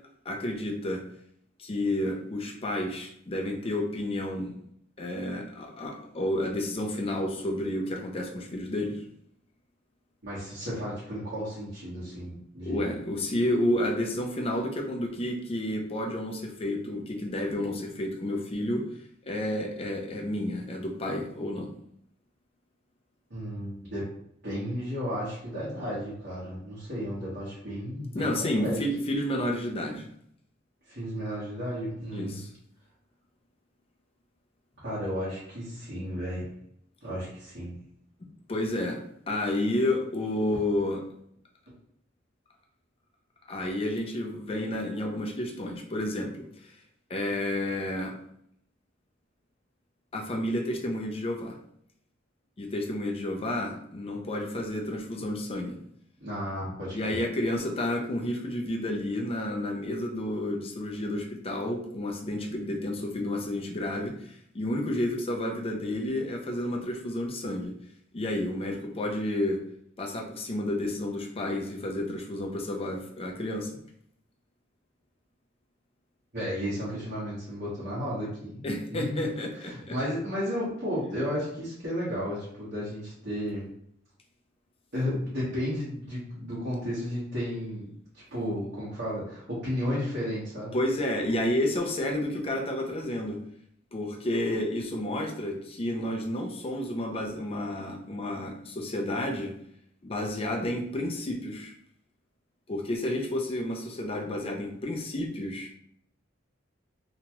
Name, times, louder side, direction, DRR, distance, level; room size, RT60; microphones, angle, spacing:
voice 1, 0.3-1.0 1.6-4.5 5.0-9.0 12.6-18.8 19.2-21.7 28.1-30.1 32.1-32.5 38.5-39.0 39.3-41.0 43.5-46.7 47.1-48.2 50.1-51.6 52.6-55.8 56.9-67.7 68.1-69.6 70.0-73.7 78.6-79.9 90.7-93.4 93.9-99.5 100.0-101.7 102.7-105.7, left 1 dB, 30° left, 2 dB, 0.5 m, -30 dB
voice 2, 10.2-13.0 23.3-24.1 24.4-28.8 30.9-32.4 34.8-36.5 37.0-37.8 56.2-57.2 76.3-78.7 78.9-79.2 79.6-83.7 84.9-90.7, equal, 60° right, -10 dB, 1.2 m, -33 dB
2.9 x 2.3 x 2.9 m, 0.69 s
head